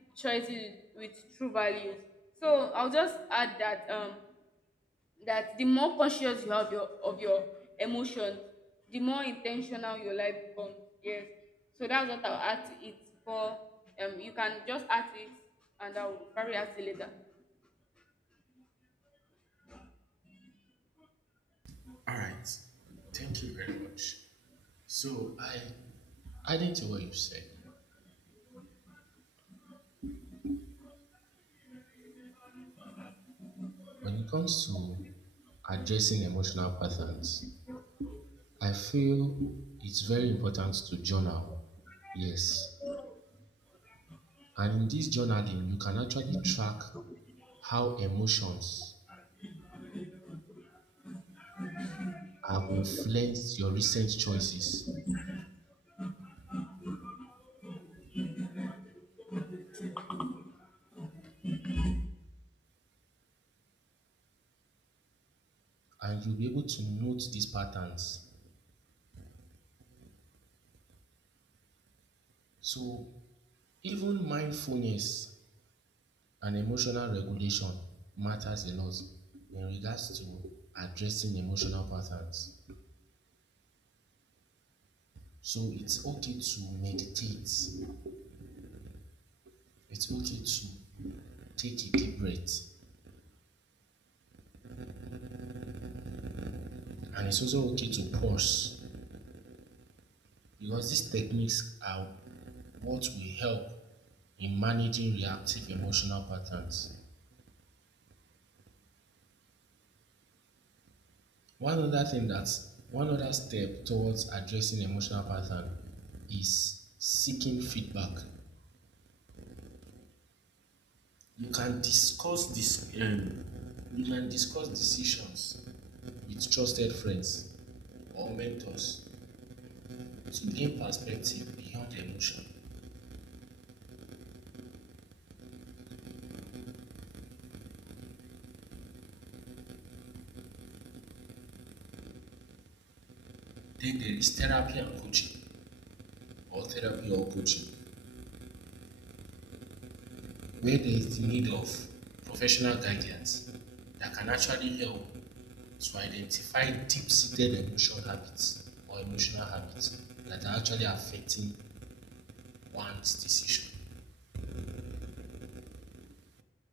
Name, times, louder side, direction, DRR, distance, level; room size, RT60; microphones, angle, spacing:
voice 1, 0.2-1.1 1.4-2.0 2.4-4.2 5.2-7.5 7.8-8.4 8.9-10.7 11.0-11.3 11.8-12.9 13.3-13.6 14.0-15.3 15.8-17.2 19.7-19.9 20.4-20.5 21.9-22.0 22.9-23.2 28.5-28.6 29.7-29.8 31.7-33.1 33.4-34.1 35.7-35.9 37.7-37.8 40.2-40.3 41.9-42.2 42.6-43.1 46.3-46.5 46.9-47.0 49.1-50.6 51.0-53.0 54.3-54.4 54.9-55.5 56.0-60.5 60.9-62.0, left 1 dB, 5° left, 8 dB, 0.4 m, -35 dB
voice 2, 22.1-22.6 23.1-24.2 24.9-25.9 26.4-27.4 30.0-30.7 34.0-35.0 35.6-37.5 38.0-38.2 38.6-41.5 42.1-42.7 44.6-46.9 47.6-48.9 52.4-54.8 66.0-68.2 72.6-73.1 73.8-75.3 76.4-77.8 78.2-82.8 85.4-88.7 89.9-91.2 91.6-92.6 94.6-99.2 99.4-99.6 100.6-103.7 104.4-107.0 111.6-112.6 112.9-115.9 116.3-116.7 117.0-118.3 119.4-119.5 119.9-120.0 121.4-125.6 125.9-133.4 133.9-134.2 134.5-134.8 135.4-136.6 137.5-138.9 139.3-141.6 142.0-142.1 143.6-145.8 146.2-149.1 149.4-149.6 150.0-155.0 155.4-161.5 161.9-162.2 162.6-164.0 164.3-165.6 165.9-166.1, right 5 dB, 75° right, 10 dB, 0.5 m, -34 dB
10.5 x 3.9 x 3.4 m, 1.1 s
head